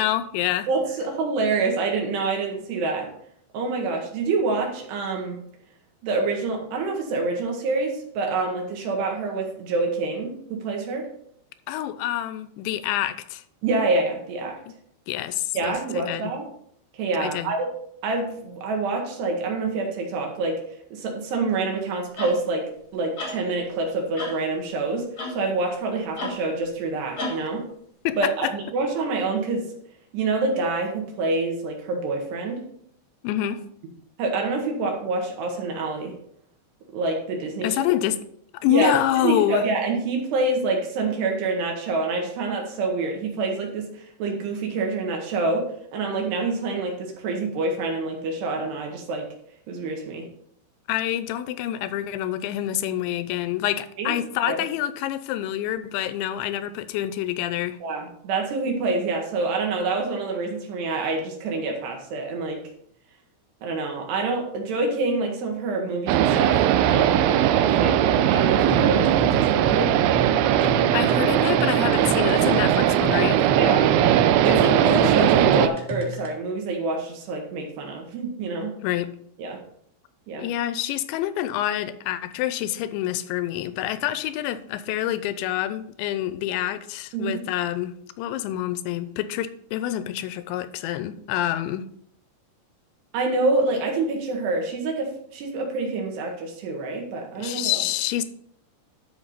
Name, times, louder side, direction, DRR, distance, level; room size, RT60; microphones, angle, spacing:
voice 1, 0.0-0.7 11.7-13.4 15.1-16.3 17.2-17.6 28.0-28.5 33.2-33.6 37.6-38.2 38.6-39.7 50.9-57.8 70.6-73.5 78.8-79.1 80.4-91.9 97.4-98.2, left 12 dB, 85° left, 12 dB, 2.8 m, -27 dB
voice 2, 0.7-3.1 3.5-5.4 6.0-11.1 13.6-14.6 15.5-16.4 16.9-17.7 18.0-20.6 20.9-22.6 22.9-27.6 28.2-29.7 30.1-32.6 34.2-36.1 36.9-37.8 38.7-38.9 39.2-45.7 45.9-49.3 49.7-50.3 54.0-54.2 54.5-54.6 57.8-62.6 63.6-69.9 73.6-73.9 74.4-78.8 79.4-79.6 80.3-80.5 87.1-87.4 93.1-97.8, right 3 dB, 65° right, 1 dB, 3.7 m, -26 dB
sound 1, 22.2-22.4 23.2-23.4 24.2-24.4 25.2-25.4 26.2-26.4 27.2-27.4 28.2-28.3, left 2 dB, 40° left, 1.3 m, -31 dB
sound 2, 66.1-75.7, right 11 dB, 85° right, 3.0 m, -19 dB
sound 3, 68.7-76.3, left 1 dB, 10° right, 2.5 m, -32 dB
12.0 x 5.5 x 4.0 m, 0.68 s
omnidirectional pair, 5.4 m